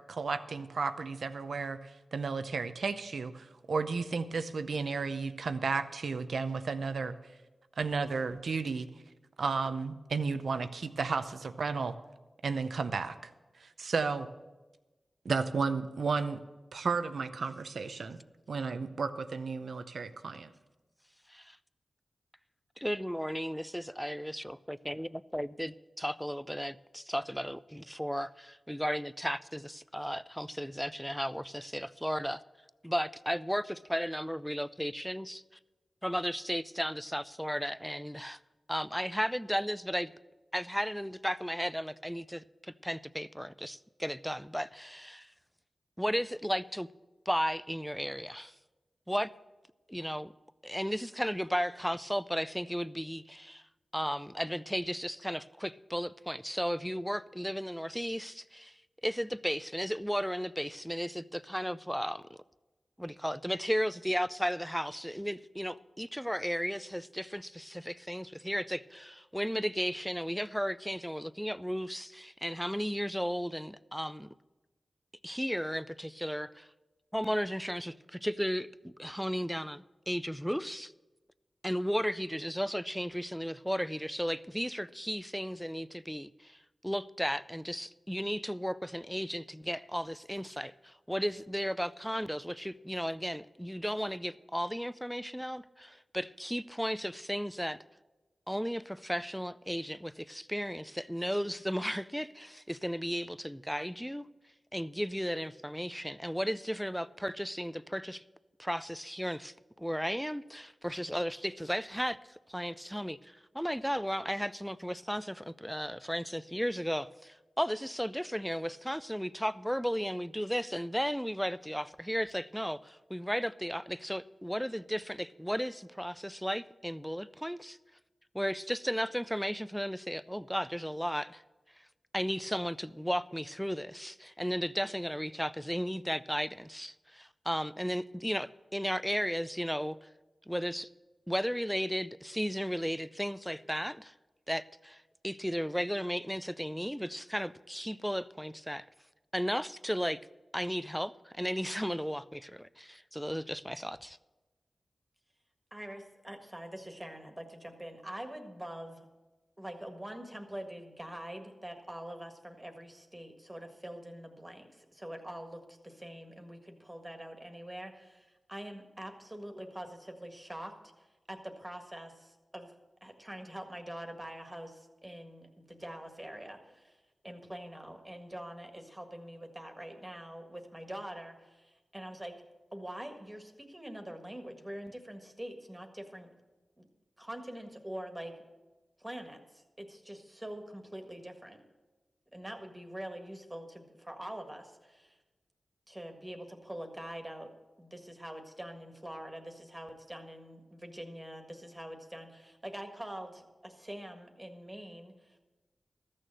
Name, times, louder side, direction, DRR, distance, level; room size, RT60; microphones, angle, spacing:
voice 1, 0.0-7.2 7.8-8.9 9.4-11.9 12.4-13.3 13.6-14.3 15.2-16.4 16.7-18.2 18.5-20.5, right 4 dB, 85° right, 11 dB, 0.6 m, -33 dB
voice 2, 22.8-32.4 32.8-35.4 36.0-38.4 38.7-40.1 40.5-45.3 46.0-46.9 47.3-48.5 49.1-49.3 49.9-50.3 50.6-53.6 53.9-58.7 59.0-62.4 63.0-74.3 75.2-76.7 77.1-80.9 81.6-97.8 98.5-104.3 104.7-108.2 108.6-112.2 112.5-127.8 128.3-131.4 132.1-140.1 140.5-140.9 141.3-144.1 144.5-148.9 149.3-150.2 150.5-154.2, equal, ahead, 16 dB, 0.4 m, -34 dB
voice 3, 155.7-159.1 159.6-172.7 173.0-177.0 177.2-182.3 182.7-186.3 186.8-186.9 187.2-188.3 189.0-191.6 192.3-195.2 195.9-197.5 197.8-205.4, right 1 dB, 20° right, 5 dB, 1.7 m, -44 dB
14.0 x 6.5 x 7.6 m, 1.2 s
cardioid pair, 50°, 0 cm